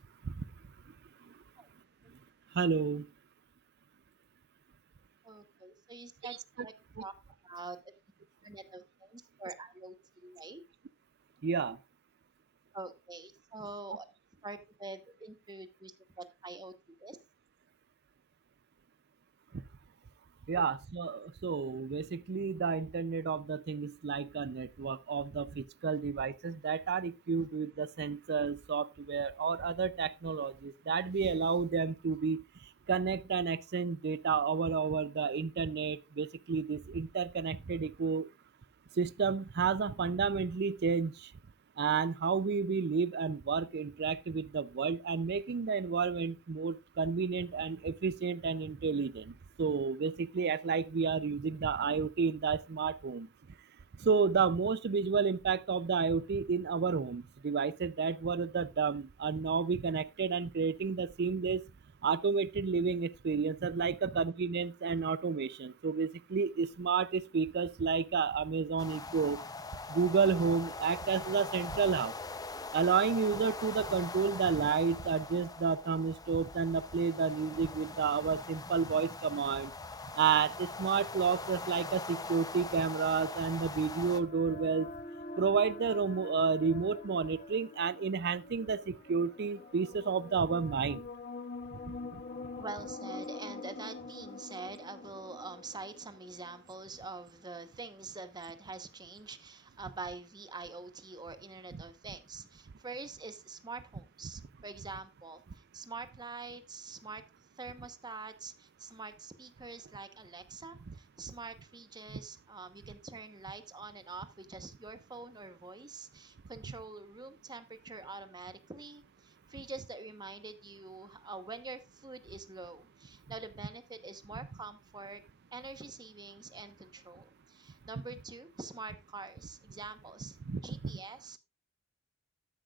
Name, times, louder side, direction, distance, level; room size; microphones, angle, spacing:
voice 1, 2.5-3.1 11.4-11.8 20.5-32.4 32.9-38.3 39.0-41.1 41.8-49.3 49.6-53.3 54.0-61.6 62.0-69.4 69.9-72.1 72.7-79.7 80.2-84.9 85.4-91.0 92.1-92.2 130.5-130.6, right 5 dB, 50° right, 0.4 m, -31 dB
voice 2, 5.2-6.7 7.0-7.1 7.4-7.9 8.4-10.6 12.7-14.1 14.4-16.7 17.0-17.2 20.5-20.6 92.6-125.2 125.5-130.4 130.6-131.4, right 3 dB, 20° right, 1.0 m, -46 dB
Icy wind, 68.8-84.2, left 3 dB, 15° left, 0.6 m, -42 dB
sound 1, 83.5-97.1, left 3 dB, 40° left, 0.9 m, -46 dB
13.0 x 10.0 x 2.4 m
head